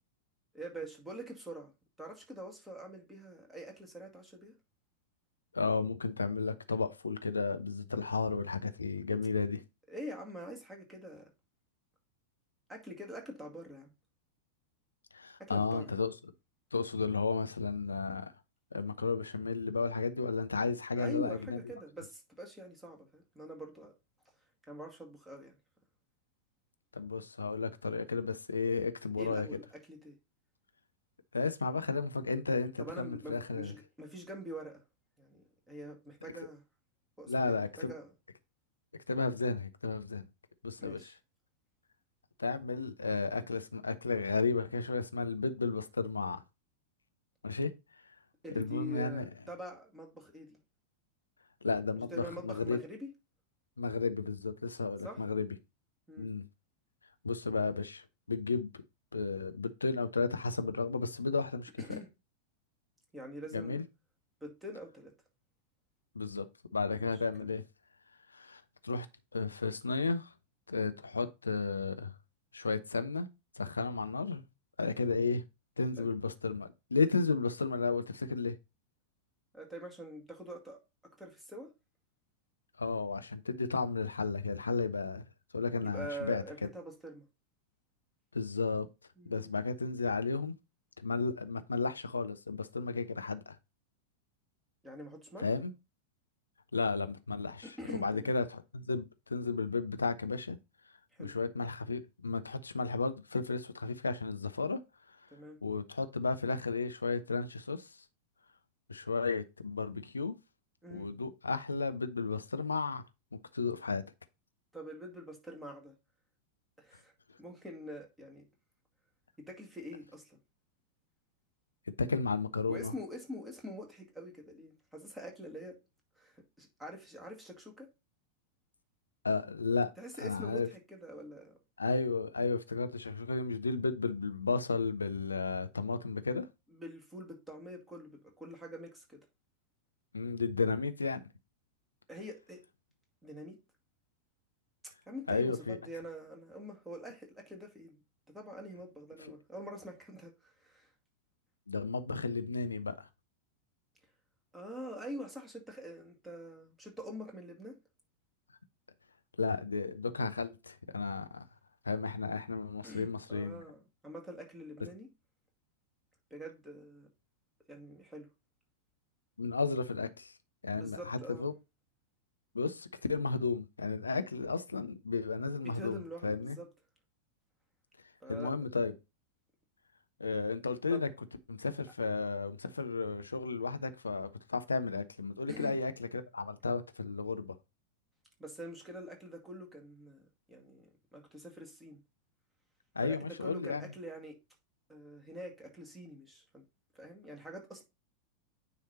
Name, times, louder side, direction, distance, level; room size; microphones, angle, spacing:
voice 1, 0.5-1.7 2.0-4.6 9.9-11.3 12.7-13.9 15.4-15.9 21.0-23.9 24.7-25.6 29.2-30.2 32.8-34.8 35.2-36.6 37.2-38.1 40.8-41.1 48.4-50.6 52.1-53.1 55.0-55.2 56.1-56.3 61.8-62.1 63.1-63.8 64.4-65.1 67.4-67.5 76.0-76.1 79.5-80.8 81.2-81.7 85.8-87.3 89.2-89.6 94.8-95.5 97.6-98.3 101.1-101.4 105.3-105.6 110.8-111.1 114.7-115.9 116.8-117.1 117.4-118.5 119.4-120.4 122.7-125.8 126.2-127.9 130.0-131.6 136.7-139.2 142.1-142.6 143.2-143.6 144.8-148.0 148.3-150.9 154.5-157.8 162.8-165.1 166.3-167.1 167.7-168.3 170.7-171.5 175.6-176.7 178.2-178.5 180.9-181.1 185.5-185.8 188.4-192.0 193.0-194.4 194.9-196.6 197.0-197.8, equal, 5° right, 2.1 m, -45 dB
voice 2, 5.5-9.6 15.1-16.1 16.7-18.3 18.7-21.6 26.9-29.6 31.3-33.7 37.3-37.9 39.1-40.3 40.6-41.2 42.4-46.4 47.4-47.7 48.5-49.3 51.6-52.8 53.8-55.5 56.2-56.5 57.2-58.7 59.1-62.0 63.5-63.8 66.1-66.5 66.7-67.6 68.3-69.1 69.3-70.3 70.7-72.1 72.5-73.3 73.6-74.4 74.8-75.4 75.8-78.6 82.8-85.2 85.5-86.4 88.3-88.9 89.3-90.5 91.0-93.6 95.4-95.7 96.7-100.6 101.2-104.8 105.6-107.9 108.9-110.4 110.9-113.0 113.3-114.0 122.0-122.9 129.2-129.9 130.2-130.7 131.8-136.5 140.1-141.2 145.3-145.8 151.7-153.0 159.4-161.4 161.8-163.6 169.4-170.3 170.6-171.5 172.5-176.6 178.3-178.9 180.2-181.1 181.5-187.5 192.9-193.9, left 4 dB, 75° left, 0.6 m, -33 dB
9.4 x 3.3 x 4.1 m
figure-of-eight pair, 90°, 0 cm